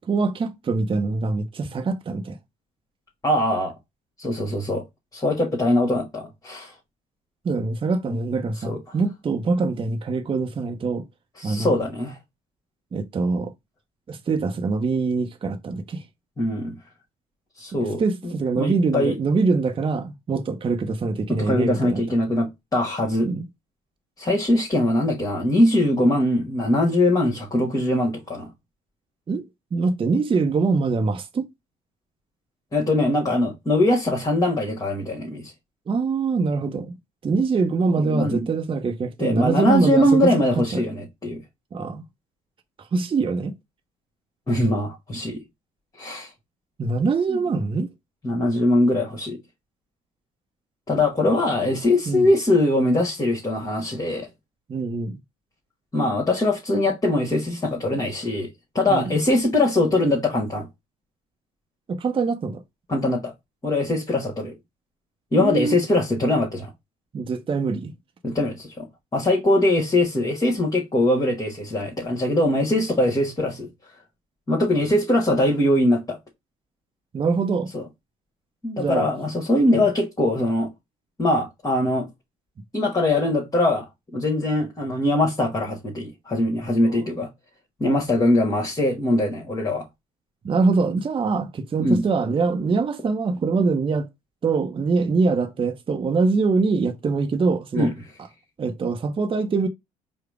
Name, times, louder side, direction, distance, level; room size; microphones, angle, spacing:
voice 1, 0.1-2.4 7.4-11.0 11.4-11.7 12.9-13.5 14.1-16.0 17.7-22.0 23.2-23.4 29.3-31.5 35.9-37.0 37.2-40.3 40.7-40.9 41.7-42.0 42.9-43.5 46.8-47.9 52.1-52.3 54.7-55.2 57.9-58.1 58.9-59.2 61.9-62.6 65.4-65.8 67.1-67.9 77.1-77.7 78.8-79.1 79.7-79.8 86.8-87.0 90.4-94.1 94.4-97.9 98.6-99.7, right 4 dB, 30° right, 0.7 m, -24 dB
voice 2, 3.2-3.7 4.2-4.8 5.1-6.7 8.6-8.8 11.4-12.2 16.4-16.8 17.6-18.0 18.6-19.2 21.3-23.3 24.2-28.5 32.7-35.5 38.0-38.5 39.2-41.4 44.5-45.4 46.0-46.3 48.2-49.4 50.9-54.3 55.9-58.5 58.7-60.7 62.9-63.3 63.6-64.5 65.3-66.7 68.2-68.9 69.1-73.7 74.5-76.2 77.7-77.8 78.6-80.7 81.2-82.1 82.7-83.9 84.1-87.3 87.8-89.9 91.8-92.0 97.7-97.9, left 1 dB, 20° left, 1.4 m, -22 dB
4.8 x 2.1 x 4.7 m
hypercardioid pair, 55°, 19 cm